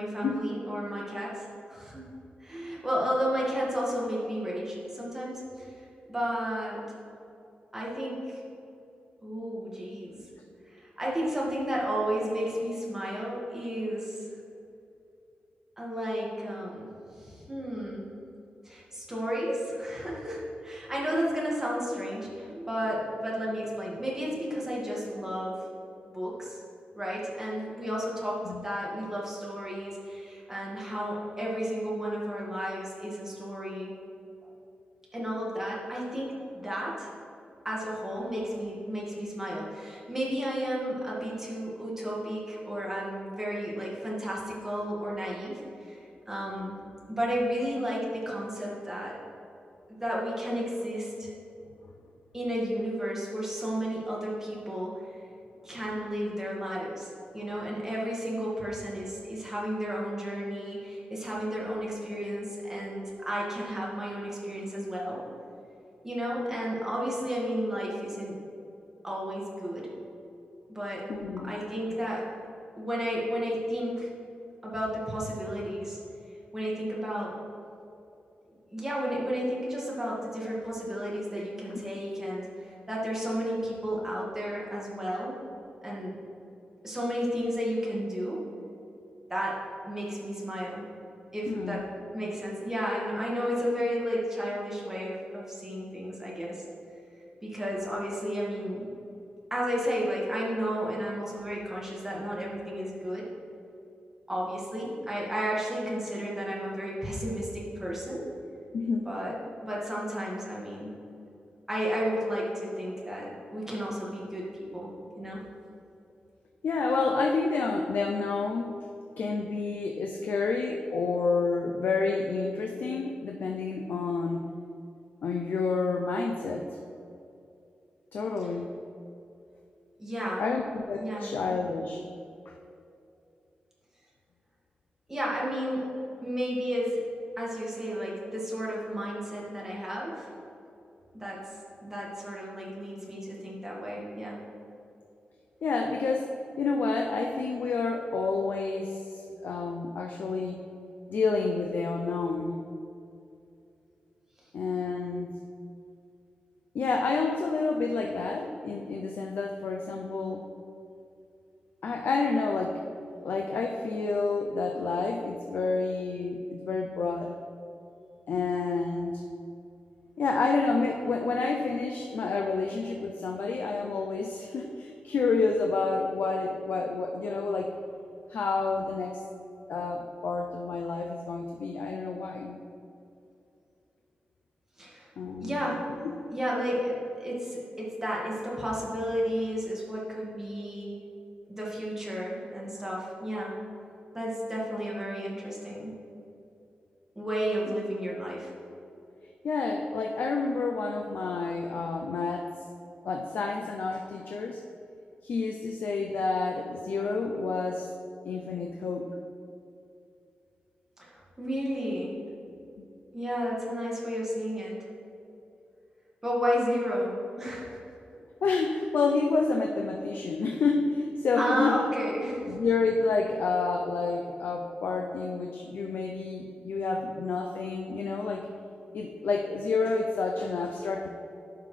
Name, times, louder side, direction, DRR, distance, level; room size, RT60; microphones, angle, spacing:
voice 1, 0.0-2.1 2.4-5.7 6.1-6.8 7.7-8.4 9.2-10.3 10.7-14.3 15.8-18.0 18.6-25.6 26.1-26.6 26.9-34.0 35.1-37.1 37.6-46.0 46.3-46.8 47.1-49.2 49.9-51.3 52.3-54.9 55.6-65.2 66.0-68.4 69.0-69.9 70.7-71.1 71.4-72.3 72.8-74.1 74.6-76.0 76.5-77.4 78.7-85.4 85.8-86.1 86.8-88.5 89.3-89.6 89.9-90.8 91.3-91.8 92.1-96.6 97.4-98.9 99.5-103.2 104.3-108.3 109.1-109.3 109.6-110.9 111.7-114.9 115.2-115.4 130.0-130.4 131.0-131.4 135.1-135.9 136.2-137.0 137.4-140.3 141.1-141.5 141.8-144.4 184.8-185.1 185.4-185.8 186.3-191.0 191.5-193.6 194.1-195.9 197.2-198.5 211.0-212.1 213.1-214.8 216.2-217.8 221.4-222.4, equal, 15° right, -5 dB, 2.0 m, -32 dB
voice 2, 71.1-71.5 81.7-81.9 91.5-91.9 108.7-109.1 116.6-118.8 119.2-124.4 125.2-126.7 128.1-128.7 130.4-132.0 132.5-132.6 145.6-146.3 146.6-150.6 151.1-152.6 154.5-155.3 156.7-160.4 161.8-162.8 163.1-167.4 168.3-169.2 170.2-177.7 178.3-179.2 179.7-182.6 185.2-185.7 197.7-197.8 199.4-202.5 203.0-204.6 205.2-207.9 208.2-209.1 212.8-212.9 218.4-221.8 222.4-228.5 228.9-231.1, left 4 dB, 80° left, 2 dB, 0.5 m, -29 dB
11.0 x 5.7 x 3.3 m, 2.6 s
wide cardioid pair, 120°, 3 cm